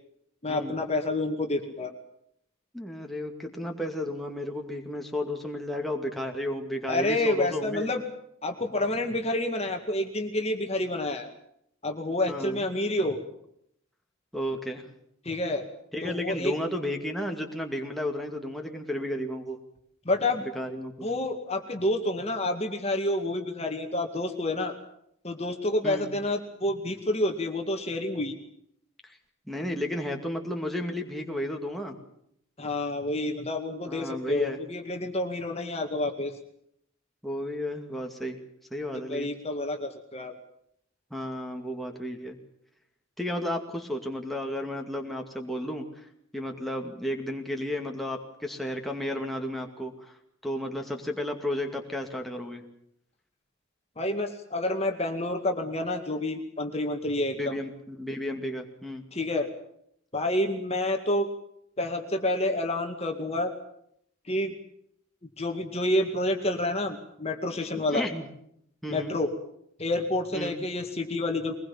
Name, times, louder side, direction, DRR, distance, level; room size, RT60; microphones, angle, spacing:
voice 1, 0.4-1.9 6.9-8.0 8.4-11.3 11.8-13.2 15.3-15.7 16.0-16.5 20.1-20.4 21.0-24.8 25.2-28.3 32.6-36.3 39.1-40.3 54.0-57.6 59.1-59.5 60.1-61.3 61.8-63.5 64.3-64.5 65.4-68.1 68.9-69.3 69.8-71.5, left 1 dB, 30° left, 5 dB, 2.1 m, -29 dB
voice 2, 2.7-7.9 12.3-12.7 14.3-14.9 15.9-19.6 20.4-21.1 25.8-26.2 29.0-29.2 29.5-32.0 33.9-34.6 37.2-38.4 38.7-39.4 41.1-42.4 43.2-52.6 57.3-59.0 67.9-68.3 68.8-69.2 70.3-70.7, left 1 dB, ahead, 1 dB, 2.3 m, -33 dB
23.0 x 20.5 x 7.3 m, 0.71 s
head